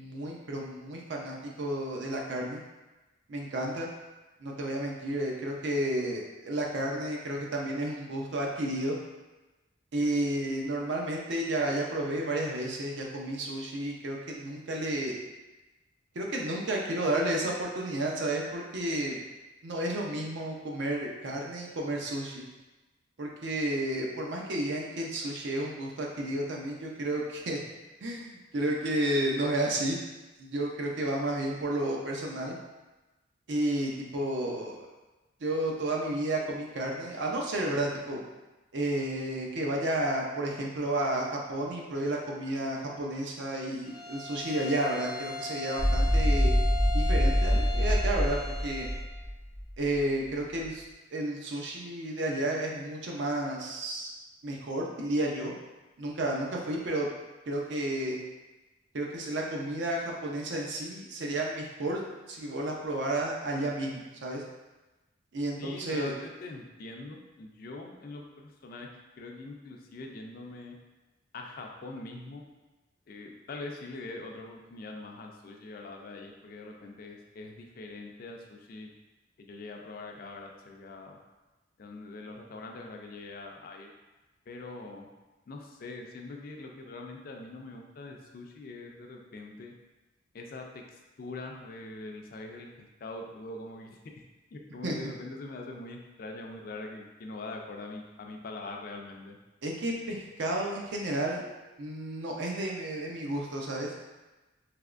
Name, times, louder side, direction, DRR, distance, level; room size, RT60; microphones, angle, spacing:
voice 1, 0.0-2.6 3.3-3.9 4.4-9.0 9.9-15.2 16.1-19.2 19.6-22.4 23.2-27.6 28.0-30.0 30.4-32.6 33.5-34.8 35.4-38.2 38.7-46.5 46.9-48.9 49.8-50.9 51.1-54.1 54.4-55.5 56.0-57.1 57.5-58.2 58.9-62.0 62.3-64.4 65.3-66.1 94.8-94.9 99.6-101.4 101.8-103.9, right 1 dB, 65° right, -1 dB, 0.5 m, -31 dB
Bowed string instrument, 43.8-49.1, left 3 dB, 5° right, 0.6 m, -38 dB
sound 1, 45.8-50.0, equal, 50° right, 1.0 m, -25 dB
voice 2, 65.6-68.9 69.2-70.8 71.3-72.4 73.1-78.9 79.4-81.2 81.8-83.9 84.5-85.1 85.5-89.7 90.3-94.0 94.5-99.4, left 2 dB, 50° left, 2 dB, 0.3 m, -43 dB
3.4 x 3.0 x 2.4 m, 1.1 s
head